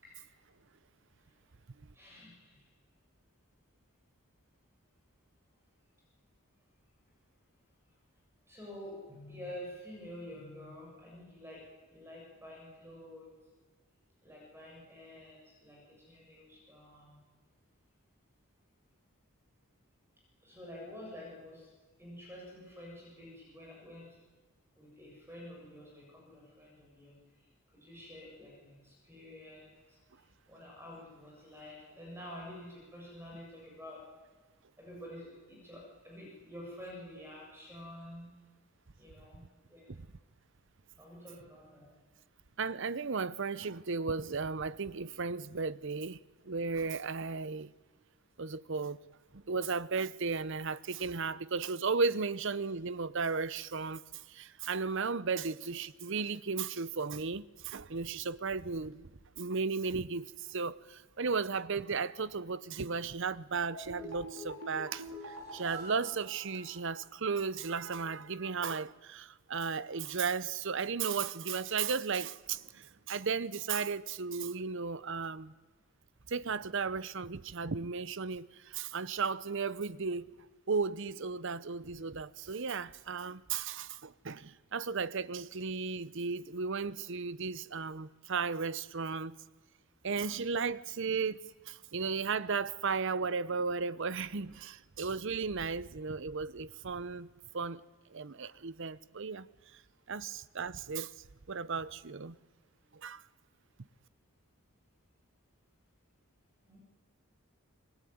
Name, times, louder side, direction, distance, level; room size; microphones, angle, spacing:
voice 1, 1.9-2.7 8.5-13.3 14.2-17.2 20.4-21.7 22.0-24.2 24.8-27.5 27.7-34.0 34.8-38.4 39.0-39.8 41.0-41.9 106.7-106.8, left 1 dB, 10° right, 7.5 m, -49 dB
voice 2, 42.6-47.7 48.4-49.0 49.3-59.1 59.4-75.5 76.3-80.2 80.7-89.4 90.0-97.3 97.5-97.8 98.1-99.5 99.7-99.8 100.1-102.4 103.0-103.2, right 5 dB, 60° right, 0.7 m, -35 dB
sound 1, 63.7-67.2 67.5-67.6, equal, 80° right, 5.4 m, -46 dB
25.5 x 21.0 x 9.5 m
head